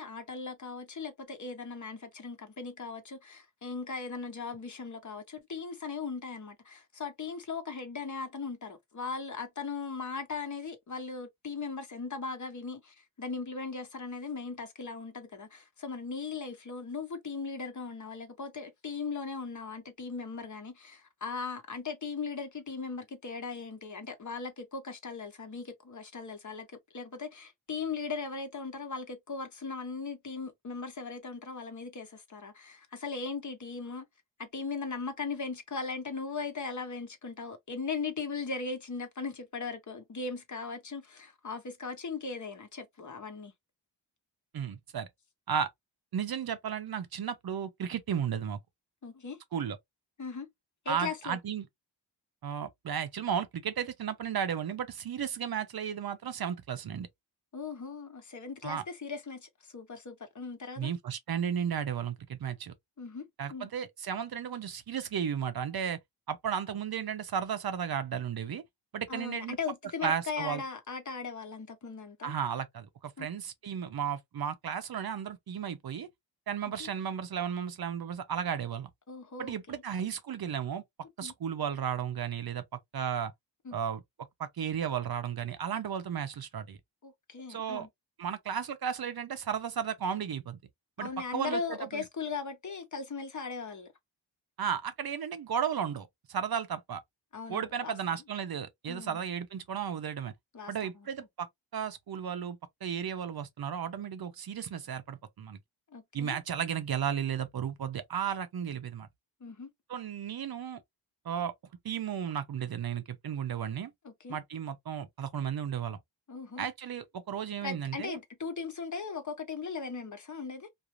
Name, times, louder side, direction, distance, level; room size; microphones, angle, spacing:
voice 1, 0.0-26.7 26.9-34.1 34.4-43.5 49.0-49.4 50.2-50.5 50.8-51.4 57.5-60.9 63.0-63.7 69.1-72.3 73.2-73.3 76.7-76.9 79.1-79.8 81.2-81.3 83.6-83.8 87.0-87.9 91.0-93.9 97.3-98.0 98.9-99.2 100.5-101.1 105.9-106.4 109.4-109.7 114.0-114.4 116.3-116.7 117.6-120.7, left 4 dB, 40° left, 0.8 m, -38 dB
voice 2, 44.5-45.1 45.5-45.7 46.1-48.6 49.5-49.8 50.9-51.6 52.4-57.1 58.6-58.8 60.8-62.7 63.4-66.0 66.3-68.6 68.9-69.6 70.0-70.6 72.2-76.1 76.5-78.9 79.4-80.8 81.2-82.6 82.9-83.3 83.7-84.0 84.4-86.8 87.5-87.9 88.2-90.6 91.0-92.0 94.6-97.0 97.5-100.3 100.7-101.5 101.7-105.6 106.1-109.1 109.9-110.8 111.2-111.5 111.8-113.9 114.3-116.0 116.6-118.2, right 8 dB, 55° right, 0.6 m, -34 dB
2.4 x 2.0 x 2.9 m
cardioid pair, 70°, 45 cm